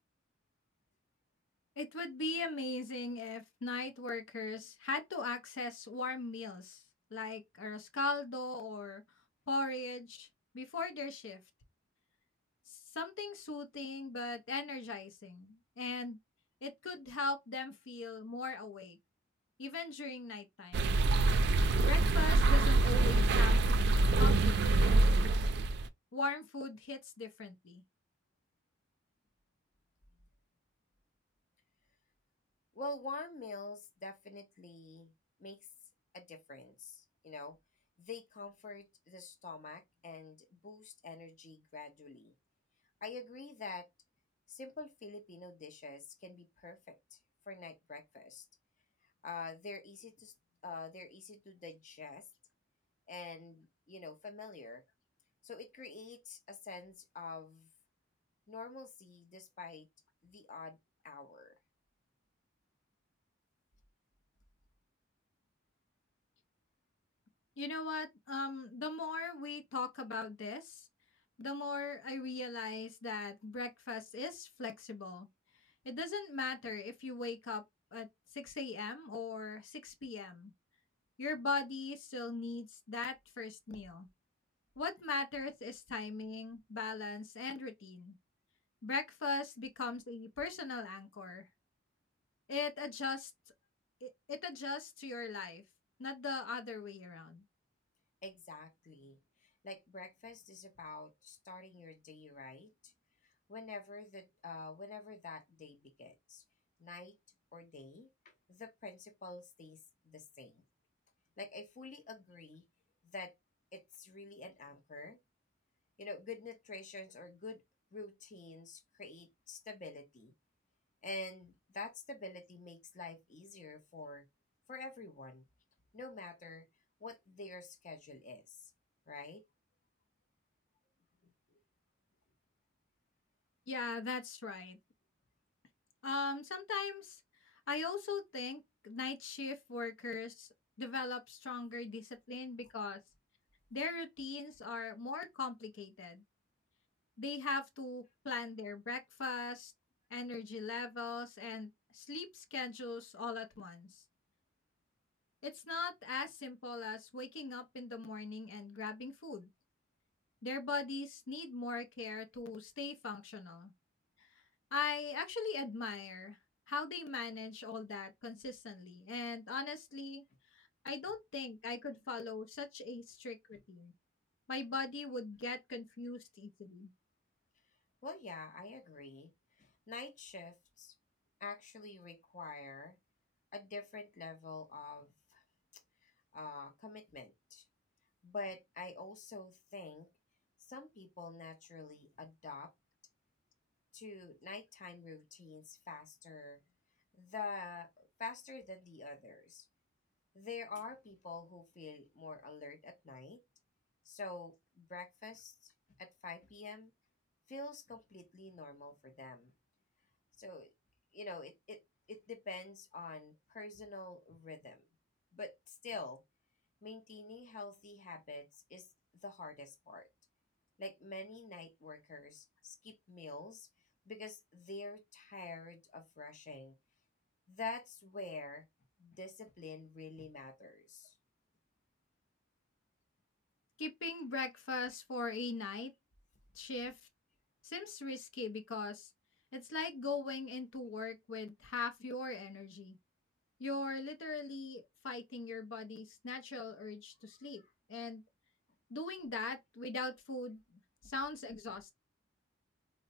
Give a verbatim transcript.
It would be amazing if night workers had to access warm meals like a rascaldo or porridge before their shift. Something soothing but energizing. And it could help them feel more awake, even during nighttime. Breakfast doesn't always have to be complicated. Warm food hits differently. Well, warm meals definitely makes a difference. You know, they comfort the stomach and boost energy gradually. I agree that simple Filipino dishes can be perfect for night breakfast. Uh, they're easy to uh, they're easy to digest and you know familiar, so it creates a sense of normalcy despite the odd hour. You know what? Um, the more we talk about this, the more I realize that breakfast is flexible. It doesn't matter if you wake up at six a m or six p m. Your body still needs that first meal. What matters is timing, balance, and routine. Breakfast becomes a personal anchor. It adjusts it, it adjusts to your life, not the other way around. Exactly. Like breakfast is about starting your day right, whenever the uh, whenever that day begins, night or day, the principle stays the same. Like I fully agree that it's really an anchor. You know, good nutritions or good routines create stability, and that stability makes life easier for for everyone, no matter what their schedule is, right? Yeah, that's right. Um, sometimes I also think night shift workers develop stronger discipline because their routines are more complicated. They have to plan their breakfast, energy levels, and sleep schedules all at once. It's not as simple as waking up in the morning and grabbing food. Their bodies need more care to stay functional. I actually admire how they manage all that consistently. And honestly, I don't think I could follow such a strict routine. My body would get confused easily. Well, yeah, I agree. Night shifts actually require a different level of uh, commitment. But I also think some people naturally adopt to nighttime routines faster the faster than the others. There are people who feel more alert at night, so breakfast at five p m feels completely normal for them. So, you know, it, it, it depends on personal rhythm. But still, maintaining healthy habits is the hardest part. Like many night workers skip meals because they're tired of rushing. That's where discipline really matters. Skipping breakfast for a night shift seems risky because it's like going into work with half your energy. You're literally fighting your body's natural urge to sleep. And doing that without food sounds exhausting.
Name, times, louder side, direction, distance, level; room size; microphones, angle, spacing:
voice 1, 1.8-6.8 7.1-9.0 9.5-10.3 10.5-11.4 12.7-16.2 16.6-19.0 19.6-21.0 21.8-25.0 26.1-27.8 67.6-70.8 71.4-75.3 75.8-77.6 77.9-78.1 78.3-80.5 81.2-84.1 84.8-88.2 88.8-91.5 92.5-93.3 94.0-95.6 96.0-97.4 133.7-134.8 136.0-137.2 137.7-140.5 140.8-143.0 143.7-146.2 147.2-149.7 150.1-154.0 155.4-159.5 160.4-163.7 164.7-166.4 166.7-170.2 170.6-173.9 174.5-176.9 233.8-235.9 236.5-237.0 237.6-239.1 239.5-243.0 243.6-247.6 247.9-248.2 248.9-250.6 251.0-251.9, left 3 dB, 90° left, 0.5 m, -40 dB
sound 1, 20.7-25.9, right 2 dB, 60° right, 0.3 m, -26 dB
voice 2, 32.7-35.1 35.4-35.6 36.1-37.6 38.0-42.3 43.0-43.9 44.5-47.2 47.5-48.4 49.2-50.3 50.6-52.2 53.1-54.8 55.4-57.7 58.5-59.9 60.2-60.8 61.0-61.6 98.2-99.2 99.6-102.9 103.5-106.4 106.8-107.2 107.5-108.1 108.5-109.8 110.0-110.6 111.4-112.6 113.0-113.3 113.7-115.2 116.0-117.6 117.9-120.3 121.0-124.3 124.7-125.4 125.9-126.7 127.0-128.6 129.1-129.4 131.2-131.3 178.0-179.3 179.6-180.9 181.4-183.0 183.5-185.4 186.0-187.6 188.2-190.1 190.7-192.7 193.9-196.6 197.1-199.7 200.3-203.4 204.1-205.7 206.0-206.9 207.5-209.5 210.4-210.7 211.1-211.8 212.1-214.8 215.3-216.2 216.8-218.9 219.2-220.1 220.8-223.7 224.1-226.7 227.5-228.7 229.0-231.1 247.4-247.5, left 3 dB, 40° left, 0.6 m, -47 dB
4.0 x 2.1 x 2.6 m
head